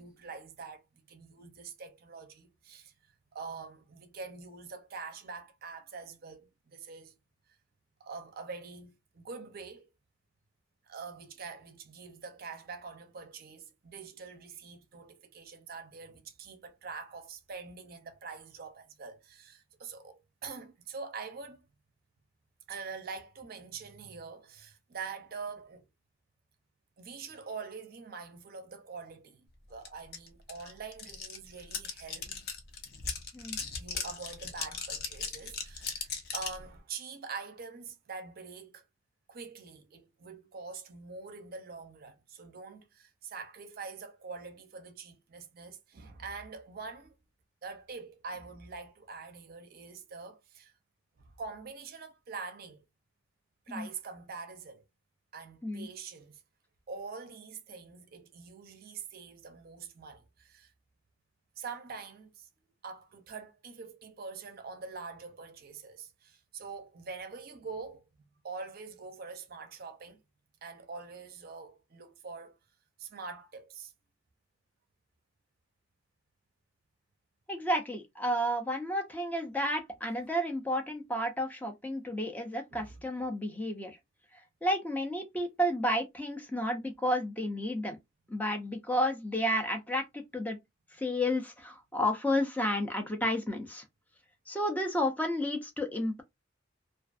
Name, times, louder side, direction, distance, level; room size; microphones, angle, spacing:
voice 1, 0.0-2.9 3.3-7.1 8.0-9.9 10.9-21.6 22.7-25.8 27.0-32.3 33.8-38.8 39.3-47.2 47.6-50.7 51.4-52.8 53.7-54.8 55.3-56.4 56.9-60.7 61.6-62.5 62.8-68.0 68.4-70.2 70.6-72.6 73.0-73.9 82.7-82.9, right 4 dB, 50° right, 0.5 m, -44 dB
sound 1, 29.8-29.9 30.1-36.6, left 5 dB, 55° left, 0.7 m, -38 dB
voice 2, 77.5-84.0 84.6-88.0 88.3-90.6 90.9-93.8 94.5-96.2, equal, 10° left, 0.5 m, -31 dB
2.4 x 2.4 x 2.4 m
head